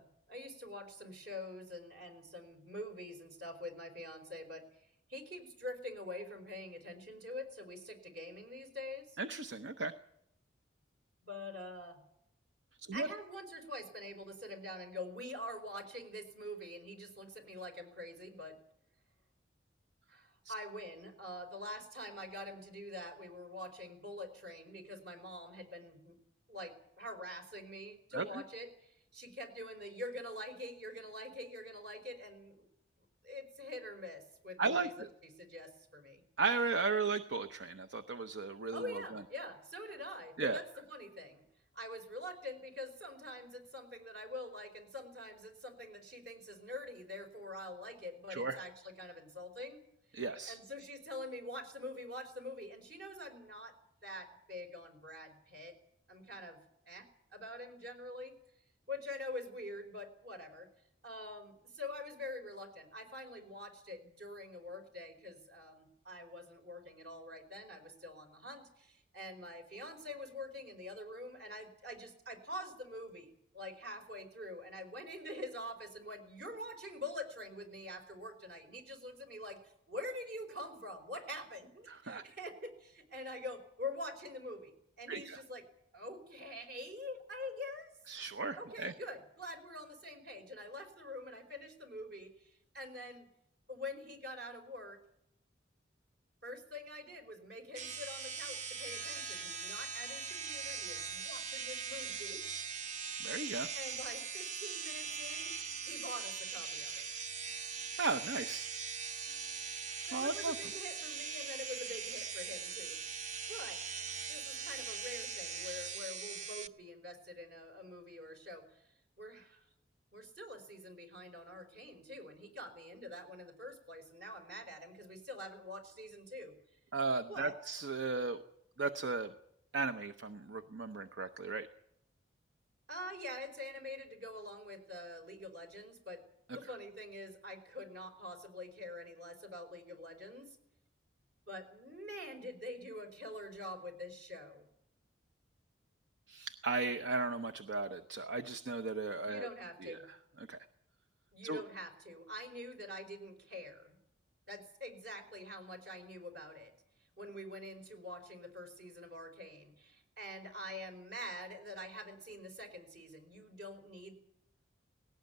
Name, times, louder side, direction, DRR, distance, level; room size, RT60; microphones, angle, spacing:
voice 1, 0.0-9.2 11.2-12.0 12.9-18.6 20.1-26.2 26.5-32.7 33.2-35.1 35.4-36.2 38.7-41.4 41.7-49.8 50.1-53.8 54.0-55.7 56.1-56.6 56.9-57.1 57.3-58.3 58.9-60.7 61.0-73.3 73.5-79.6 79.9-85.6 85.9-87.9 88.6-93.3 93.7-95.0 96.4-102.4 103.2-103.4 103.7-105.5 105.8-107.1 110.1-113.0 113.5-113.8 114.3-118.9 119.2-119.6 120.1-126.6 127.3-127.6 132.9-136.2 136.5-140.6 141.5-144.6 149.3-150.0 151.3-154.0 154.5-156.7 157.2-164.2, left 1 dB, 60° right, 5 dB, 4.7 m, -46 dB
voice 2, 9.2-9.9 12.9-13.1 20.5-20.6 28.1-28.4 34.6-35.1 36.4-39.2 40.4-40.6 48.3-48.6 50.1-50.6 81.9-82.2 85.1-85.4 88.1-88.9 103.2-103.7 108.0-108.7 110.1-110.5 126.9-128.4 128.8-129.3 129.7-131.7 146.3-149.5 149.8-150.0 150.5-150.6 151.4-151.6, right 3 dB, 80° right, 9 dB, 0.8 m, -36 dB
sound 1, 97.7-116.7, right 6 dB, 40° right, 0.8 m, -41 dB
19.0 x 17.5 x 9.3 m, 0.76 s
head